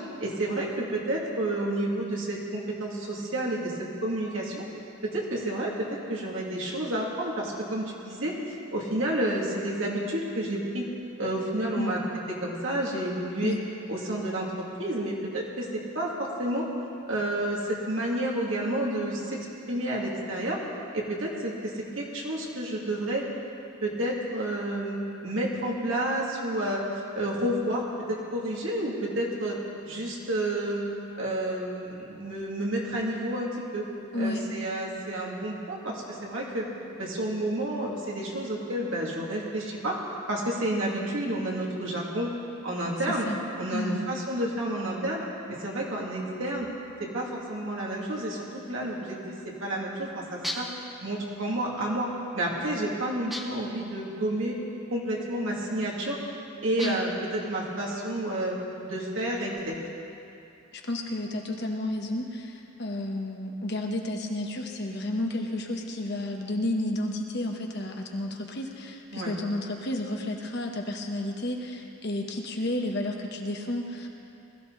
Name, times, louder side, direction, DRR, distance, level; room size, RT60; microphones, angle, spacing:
voice 1, 0.2-3.7 4.0-4.6 5.0-10.8 11.2-12.0 12.4-13.6 13.9-14.5 14.8-16.7 17.1-20.6 20.9-23.2 23.8-25.0 25.2-26.8 27.1-29.6 29.8-30.8 31.1-33.9 34.1-36.7 37.0-40.0 40.3-42.3 42.6-43.3 43.6-45.2 45.5-46.7 47.0-49.4 49.6-50.7 51.0-52.1 52.3-54.6 54.9-56.2 56.6-58.5 58.8-59.8 69.1-69.3, right 1 dB, 65° right, -4 dB, 2.8 m, -30 dB
voice 2, 34.1-34.5 43.1-43.4 43.7-44.0 56.8-57.0 60.7-74.1, left 1 dB, 50° left, 2 dB, 1.4 m, -31 dB
sound 1, 50.4-50.9 53.3-53.8 56.8-57.2, left 1 dB, ahead, 1.1 m, -35 dB
20.5 x 14.5 x 4.1 m, 2.6 s
head